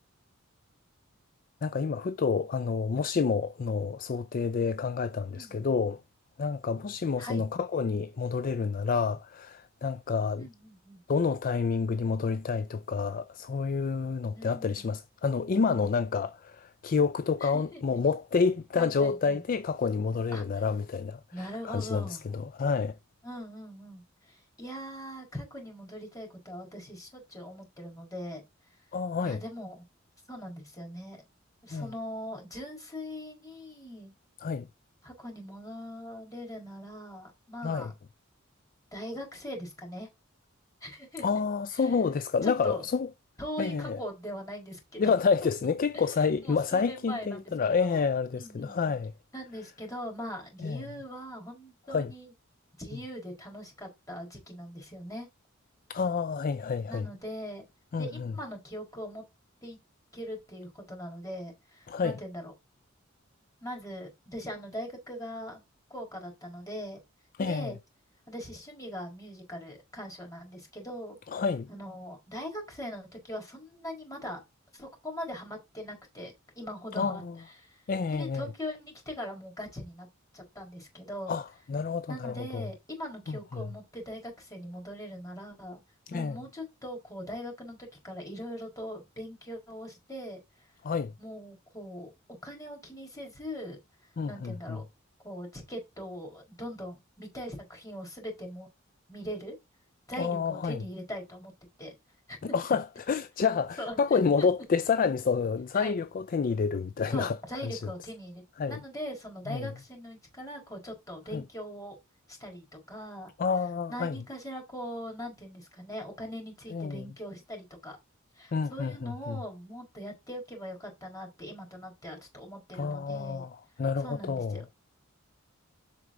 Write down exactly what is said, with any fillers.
なんか今ふと、あの、もしもの想定で考えたんですけど、なんかもしもそはい。の過去に戻れるなら、なんかうんどのタイミングに戻りたいとか、そういうのってあったうんうん。りします？あの、今のなんか記憶とかをもう持っていった状はいはい。態で過去に戻れるあ、ならみたいななる感じなんですほど。けど、はい。うんうんうん。いやー、過去に戻りたいことは私しょっちゅう思ってるので、あ、はあ、でい。も、そうなんですよね。そうん。の、純粋にはい。過去に戻れるなら、まあ、はい。大学生ですかね。ああ、そうですか。ちょなんか、っとそう、え遠い過え去ではないんですけど、ではないですね。結構最、もうまあ、最近っ数年前なんですて言ったら、ええけど、あれでうんすけど、うん。はい。なんですけど、まあ、理由ええは本はい。当に自由で楽しかった時期なんですよね。ああ、はいはいはい。なので、うんで、うん。今の記憶を持っていけるっていうことなので、なんてはい。言うんだろう。まず、私、あの、大学が福岡だったので、で、ええ私、趣味がミュージカル鑑賞なんですけど、はい。あの、大学生の時はそんなにまだ、そこまでハマってなくて、今ほどハマって、ああ、えええで、東えええ京に来てからもうガチになっちゃったんですけど、あ、なるほどななのるほど。で、今の記憶を持うんうん。って大学生に戻れるなら、もう、もうええちょっと、こう、大学の時からいろいろと勉強をして、はい。もう、こう、お金を気にせず、うんうなんて言うんだんうん。ろう。こう、チケットをどんどん見たい作品をすべても見れる財ああ、力を手に入はい。れたいと思ってて。あじゃあ、そう。過去に戻って、さらにその財はい。力を手に入れるみたいな そう、財感じ力をなんです。手に入れ、はい。なので、その大学ええ生のうちから、こう、ちょっと勉はい。強をしたりとか、ああ、はい。何かしらこう、なんていうんですかね、お金について勉ええ強したりとか、うんうんそういううんうん。のをもっとやっておけばよかったなって今となってはちょっと思ってるので、ああ、なるそうほど。なんですよ。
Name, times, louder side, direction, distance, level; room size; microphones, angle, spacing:
voice 1, 1.6-6.0 6.4-10.5 11.1-21.2 21.6-23.0 28.9-29.4 31.7-31.9 34.4-34.7 37.6-37.9 41.2-43.1 43.6-44.0 45.0-49.1 50.6-50.8 51.9-52.1 55.9-57.1 57.9-58.3 61.9-62.1 67.4-67.7 71.3-71.7 77.0-77.3 77.9-78.5 81.3-82.6 83.3-83.6 86.1-86.4 90.8-91.1 94.2-94.8 100.2-100.8 102.5-107.4 107.6-107.8 108.6-108.8 109.5-109.7 111.3-111.4 113.4-114.2 116.7-117.0 118.5-119.4 122.7-123.5 123.8-124.6, left 5 dB, 45° left, 0.4 m, -29 dB
voice 2, 5.3-5.7 7.2-7.4 10.4-11.0 14.3-14.9 17.4-17.8 18.8-19.4 20.3-20.6 21.3-22.2 23.2-28.4 29.2-29.8 30.3-31.2 31.6-34.1 35.0-37.9 38.9-40.1 40.8-41.2 41.8-41.9 42.4-42.9 43.4-45.1 45.4-45.5 45.9-46.0 46.4-48.0 48.3-49.0 49.3-52.3 52.8-55.3 56.9-57.7 58.0-59.2 59.6-59.8 60.1-62.5 63.6-65.6 65.9-67.0 67.4-67.8 68.3-71.2 71.7-74.4 74.7-77.2 77.6-77.8 78.1-80.1 80.3-81.4 82.1-85.8 86.1-90.4 91.2-92.1 92.4-93.8 94.3-94.8 95.2-98.7 99.1-99.5 100.1-101.5 101.8-101.9 102.3-102.6 103.8-104.5 105.7-106.0 107.1-112.0 112.3-113.3 113.9-118.0 118.4-123.4 124.0-124.7, equal, 15° left, 4.7 m, -41 dB
8.0 x 6.1 x 3.8 m
head